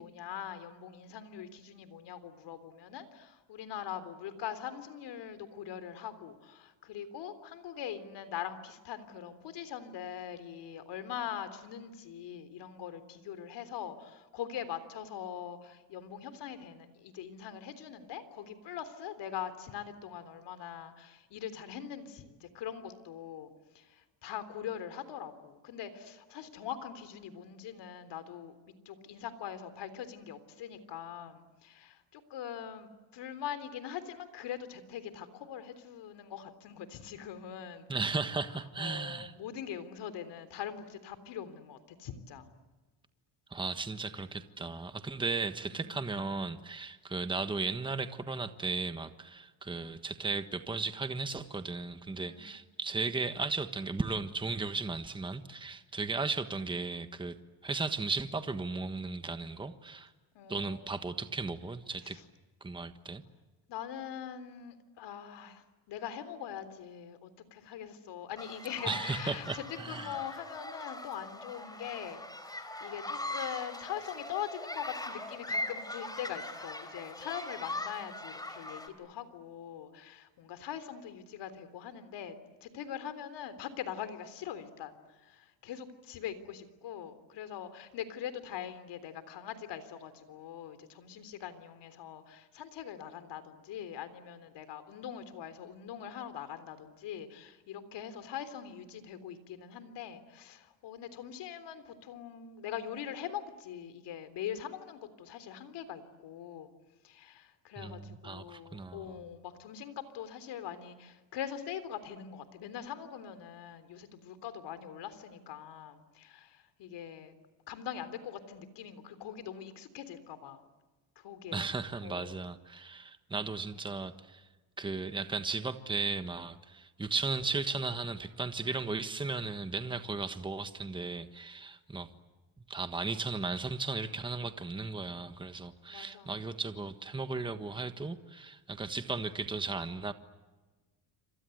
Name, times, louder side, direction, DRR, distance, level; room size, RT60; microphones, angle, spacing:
voice 1, 0.0-28.5 28.9-37.9 38.8-42.5 45.7-45.9 52.3-52.5 60.4-60.8 62.1-62.2 63.7-82.4 82.6-106.7 107.0-117.3 117.7-120.6 121.2-121.7 122.0-122.4 135.9-136.3, left 9 dB, 65° left, 12 dB, 3.6 m, -42 dB
voice 2, 37.9-39.3 43.5-57.4 57.6-60.1 60.5-62.2 62.6-63.2 68.8-70.2 107.8-109.2 121.5-124.5 124.8-132.1 132.7-140.1, right 3 dB, 10° right, 9 dB, 1.4 m, -36 dB
sound 1, 68.4-78.9, left 1 dB, 10° left, 3.7 m, -41 dB
28.0 x 26.5 x 8.0 m, 1.2 s
cardioid pair, 135°, 45 cm